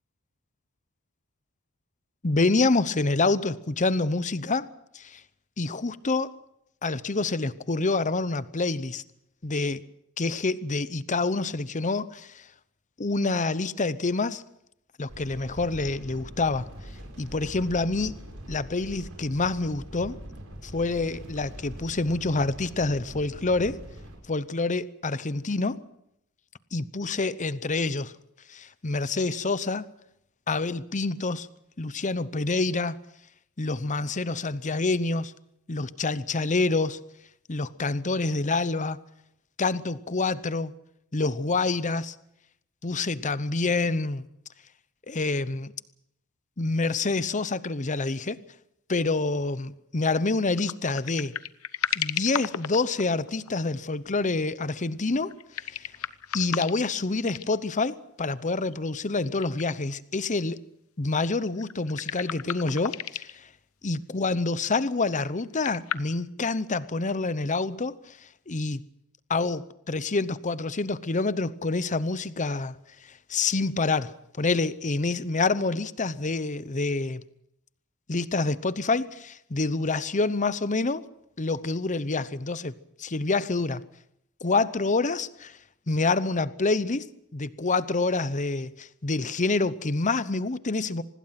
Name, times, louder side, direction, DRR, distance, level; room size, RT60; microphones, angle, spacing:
voice 1, 2.2-4.7 4.9-5.2 5.6-6.3 6.8-9.0 9.4-9.8 10.2-12.5 13.0-14.4 15.0-16.7 17.2-18.2 18.5-20.2 20.6-23.8 24.3-25.8 26.7-28.1 28.5-29.9 30.5-31.5 31.8-33.0 33.6-35.3 35.7-37.0 37.5-39.0 39.6-40.7 41.1-42.2 42.8-44.3 45.1-45.7 46.6-48.4 48.9-51.3 51.9-55.9 56.3-60.6 61.0-63.5 63.8-68.2 68.5-68.8 69.3-72.7 73.0-77.2 78.1-81.0 81.4-82.7 83.0-83.8 84.4-85.6 85.9-91.0, left 3 dB, 35° left, 16 dB, 0.8 m, -27 dB
sound 1, 15.1-24.2, equal, 75° right, 6.0 m, -43 dB
sound 2, 50.6-53.5 55.3-56.9 57.2-57.5 58.7-58.8 59.4-59.6 59.9-60.0 61.3-63.4 65.3-66.0, left 9 dB, 70° left, 0.9 m, -33 dB
25.0 x 19.5 x 5.9 m, 0.77 s
head